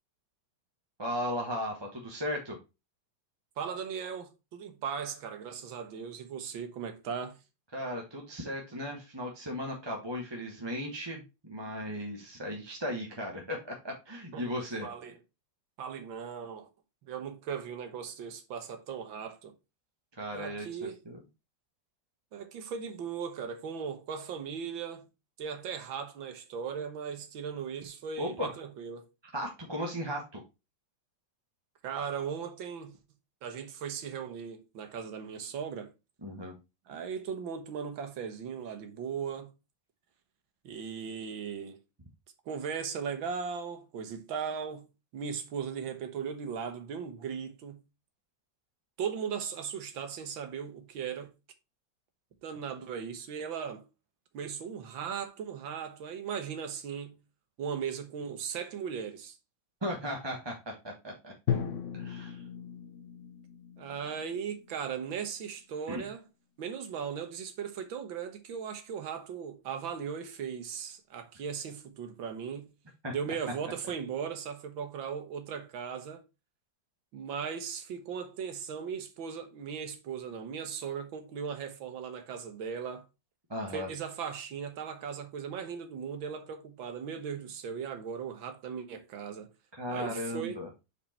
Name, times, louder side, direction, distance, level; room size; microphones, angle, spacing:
voice 1, 1.0-2.6 7.7-14.9 20.2-21.2 28.2-28.5 29.3-30.4 36.2-36.5 59.8-61.3 61.9-62.4 65.9-66.0 73.0-73.1 83.5-83.9 89.7-90.7, equal, 15° right, 1.1 m, -36 dB
voice 2, 3.6-7.4 14.3-14.5 14.8-15.2 15.8-16.7 17.0-19.5 20.3-21.0 22.3-25.1 25.4-29.1 31.8-33.0 33.4-35.9 36.9-39.5 40.6-41.8 42.5-44.9 45.1-47.8 49.0-51.3 52.4-53.8 54.3-57.2 57.6-59.4 63.8-66.2 66.6-72.7 73.1-76.2 77.1-83.0 83.7-89.5 89.9-90.6, right 7 dB, 75° right, 1.9 m, -38 dB
Drum, 61.5-65.5, left 8 dB, 55° left, 0.9 m, -37 dB
5.6 x 5.0 x 4.2 m
omnidirectional pair, 2.2 m